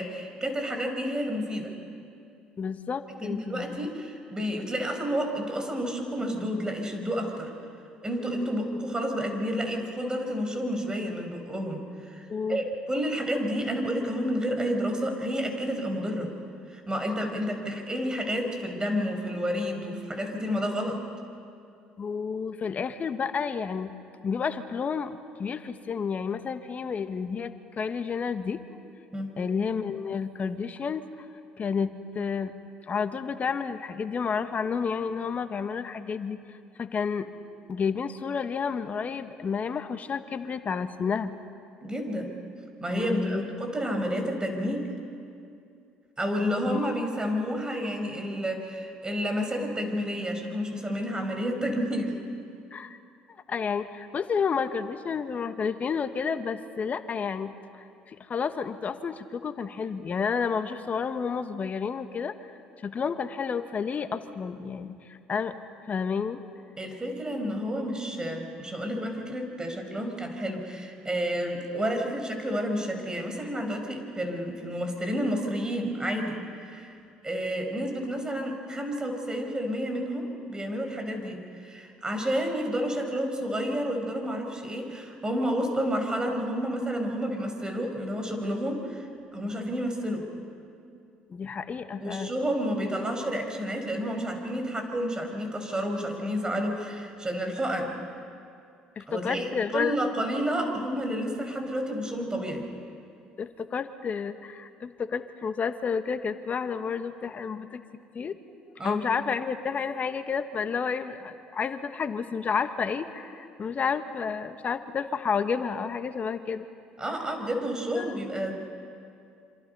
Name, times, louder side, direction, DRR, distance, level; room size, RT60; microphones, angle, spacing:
voice 1, 0.0-1.7 3.2-7.5 8.0-16.3 16.7-21.0 29.1-29.3 41.8-42.3 42.8-44.9 46.2-52.1 66.8-76.9 77.2-90.3 92.0-97.9 99.1-99.5 99.7-102.7 108.8-109.0 117.0-118.5, equal, 20° right, 4 dB, 5.3 m, -30 dB
voice 2, 2.6-3.8 12.3-12.6 22.0-23.9 24.2-28.6 29.4-31.0 31.6-32.5 32.9-37.3 37.7-41.3 42.9-43.4 46.4-46.8 52.7-53.0 53.5-65.6 65.9-66.4 91.3-92.3 98.9-100.0 103.4-107.8 108.1-108.4 108.8-116.7 117.9-118.2, left 6 dB, 40° left, 10 dB, 1.4 m, -31 dB
27.0 x 26.5 x 5.6 m, 2.4 s
hypercardioid pair, 60°, 4 cm